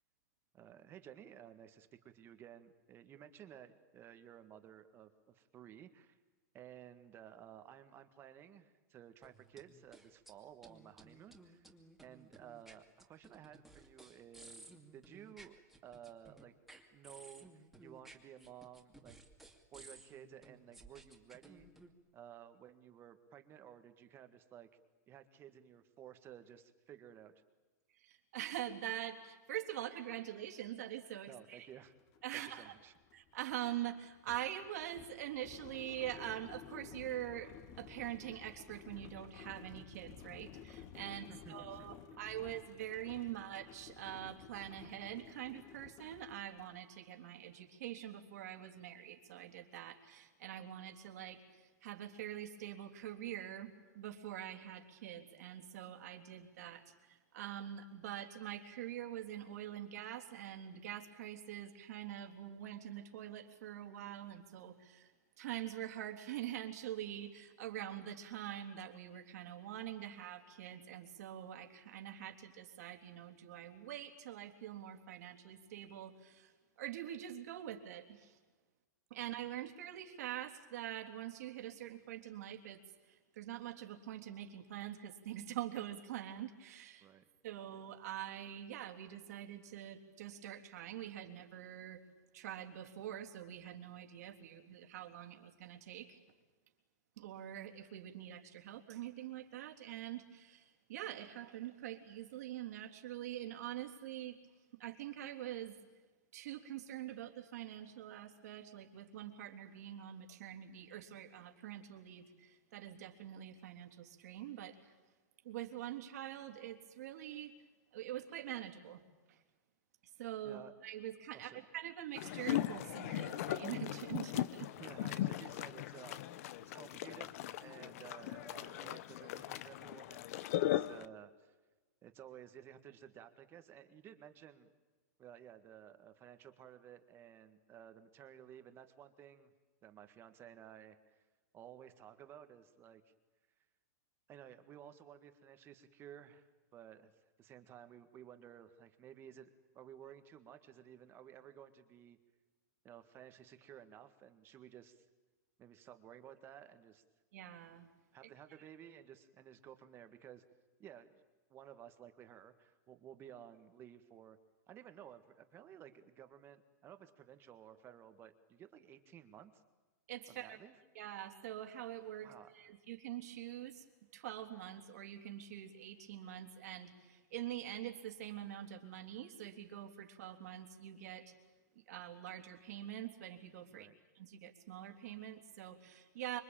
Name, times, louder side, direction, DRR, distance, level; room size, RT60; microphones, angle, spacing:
voice 1, 0.5-6.2 6.5-11.7 12.0-16.5 16.9-19.2 19.7-21.7 22.1-24.7 25.1-27.3 31.3-31.9 32.5-32.9 41.3-42.2 87.0-87.2 120.4-120.7 121.3-121.6 124.8-130.3 130.6-131.6 132.0-134.7 135.2-139.5 139.8-141.3 141.5-143.1 144.3-152.2 152.8-155.1 155.6-157.0 158.1-160.4 160.8-161.2 161.5-164.4 164.7-169.6 170.4-170.7 172.2-172.5 183.7-183.9, right 10 dB, 25° right, 10 dB, 1.8 m, -55 dB
sound 1, 9.2-10.3 10.6-21.9, right 2 dB, ahead, 2.5 m, -58 dB
voice 2, 27.9-31.7 32.2-32.7 33.1-78.4 79.1-87.1 87.4-92.0 92.3-96.2 97.2-104.4 104.8-105.8 106.3-115.0 115.4-117.5 117.9-119.0 119.3-119.4 120.2-124.7 157.3-157.9 170.1-170.6 171.0-173.9 174.1-181.3 181.8-183.9 184.2-186.4, right 12 dB, 65° right, 3 dB, 3.5 m, -45 dB
sound 2, 31.6-31.7 32.0-46.8, left 9 dB, 35° left, 1.7 m, -55 dB
sound 3, 122.2-131.1, left 14 dB, 55° left, 1.0 m, -38 dB
26.5 x 23.5 x 9.0 m, 1.3 s
supercardioid pair, 150°, 9 cm